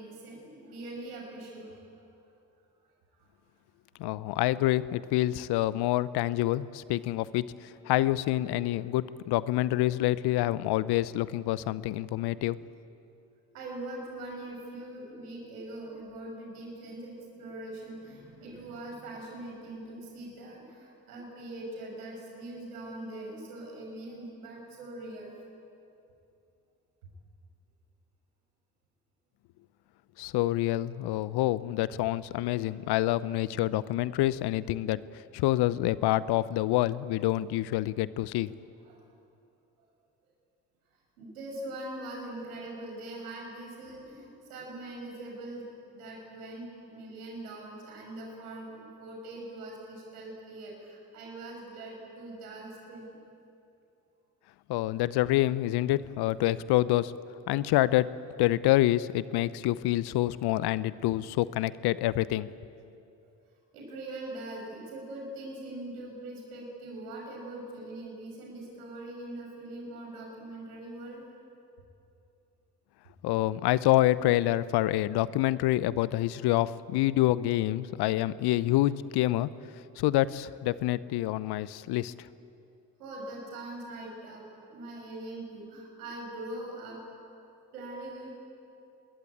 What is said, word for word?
said really appreciate. Oh, I agree. It feels uh, more tangible. Speaking of which, have you seen any good documentaries lately? I'm always looking for something informative. I watched one a few weeks ago about the deep space exploration. It was fascinating to see the uh, creature that lives down there, so alien but so real. So real. Uh, oh, that sounds amazing. I love nature documentaries, anything that shows us a part of the world we don't usually get to see. This one was incredible. They had this uh, submersible that went million downs, and the for- footage was crystal clear. I was glued to the screen. Uh, that's a dream, isn't it? Uh, to explore those uncharted territories, it makes you feel so small and it too so connected everything. It really does. It's a put things into perspective. What about you? Any recent discovery in the film or documentary world? Um, I saw a trailer for a documentary about the history of video games. I am a huge gamer, so that's definitely on my s- list. Oh, that sounds right up my alien too. I grew up playing it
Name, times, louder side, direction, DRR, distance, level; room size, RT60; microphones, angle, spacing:
voice 1, 0.0-1.7 3.2-3.3 4.0-4.1 13.5-25.3 32.6-32.8 38.8-39.0 41.2-53.2 63.7-71.2 83.0-87.0 87.7-88.3, right 1 dB, 80° right, 0 dB, 6.0 m, -42 dB
voice 2, 4.0-12.6 30.2-35.0 35.3-38.6 54.7-57.1 57.5-58.1 58.4-62.5 73.2-79.5 80.0-82.1, left 15 dB, 60° left, 18 dB, 0.9 m, -27 dB
26.5 x 22.0 x 8.4 m, 2.7 s
figure-of-eight pair, 45°, 45 cm